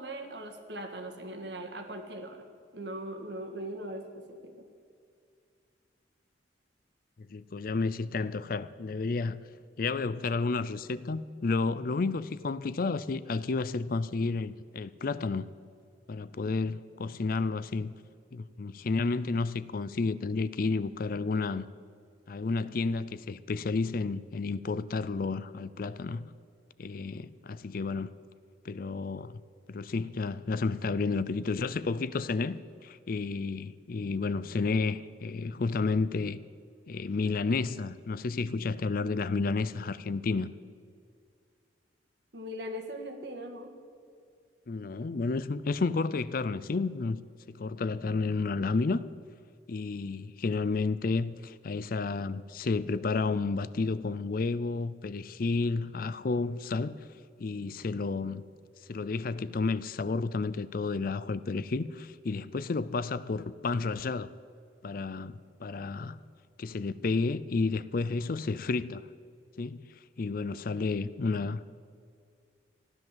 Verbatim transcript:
o los plátanos en general, a cualquier hora. No, no, no hay una hora específica. Rico, ya me hiciste antojar. Debería, ya voy a buscar alguna receta. Lo, lo único que sí complicado así, aquí va a ser conseguir el, el plátano para poder cocinarlo así. Generalmente no se consigue, tendría que ir y buscar alguna, alguna tienda que se especialice en, en importarlo al plátano. Eh, así que bueno, pero, pero sí, ya, ya se me está abriendo el apetito. Yo hace poquito cené y, y bueno, cené eh, justamente eh, milanesa. No sé si escuchaste hablar de las milanesas argentinas. ¿Milanesa argentina, no? No, bueno, es un, es un corte de carne, ¿sí? Se corta la carne en una lámina y generalmente a esa se prepara un batido con huevo, perejil, ajo, sal y se lo, se lo deja que tome el sabor justamente de todo el ajo, el perejil y después se lo pasa por pan rallado para, para que se le pegue y después eso se frita, ¿sí? Y bueno, sale una...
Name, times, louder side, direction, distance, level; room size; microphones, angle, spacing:
voice 1, 0.0-2.5 2.7-4.5 42.3-43.7, right 1 dB, 70° right, 1.7 m, -40 dB
voice 2, 7.2-9.4 9.8-15.5 16.1-17.9 18.3-21.7 22.3-26.3 26.8-28.1 28.6-29.4 29.7-36.4 36.9-40.5 44.7-47.2 47.5-49.0 49.7-57.0 57.4-58.4 58.9-64.3 64.8-66.2 66.6-69.0 69.6-69.8 70.2-71.7, left 3 dB, 50° left, 0.5 m, -31 dB
14.0 x 10.5 x 7.6 m
head